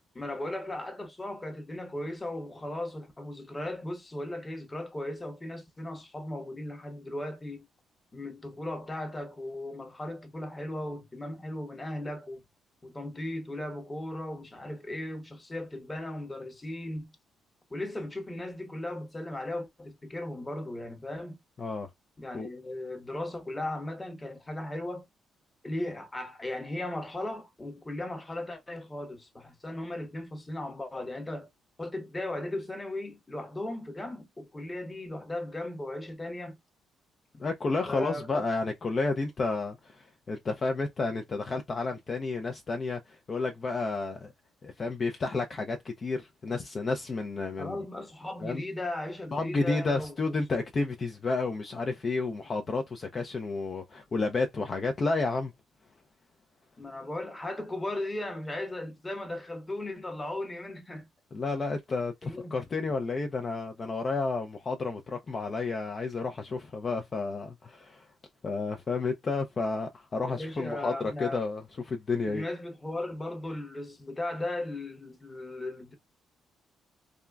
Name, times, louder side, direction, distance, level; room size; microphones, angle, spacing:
voice 1, 0.1-7.7 8.1-12.4 12.8-17.1 17.7-21.4 22.2-25.1 25.6-31.5 31.8-36.6 37.9-38.4 47.6-50.2 56.8-61.1 62.2-62.6 70.2-71.4 72.3-76.0, left 1 dB, 20° left, 1.0 m, -37 dB
voice 2, 37.4-44.3 44.6-47.8 48.4-48.6 49.3-55.5 61.3-68.1 68.4-72.4, left 3 dB, 40° left, 0.5 m, -31 dB
3.6 x 2.2 x 2.2 m
cardioid pair, 90°, 0 cm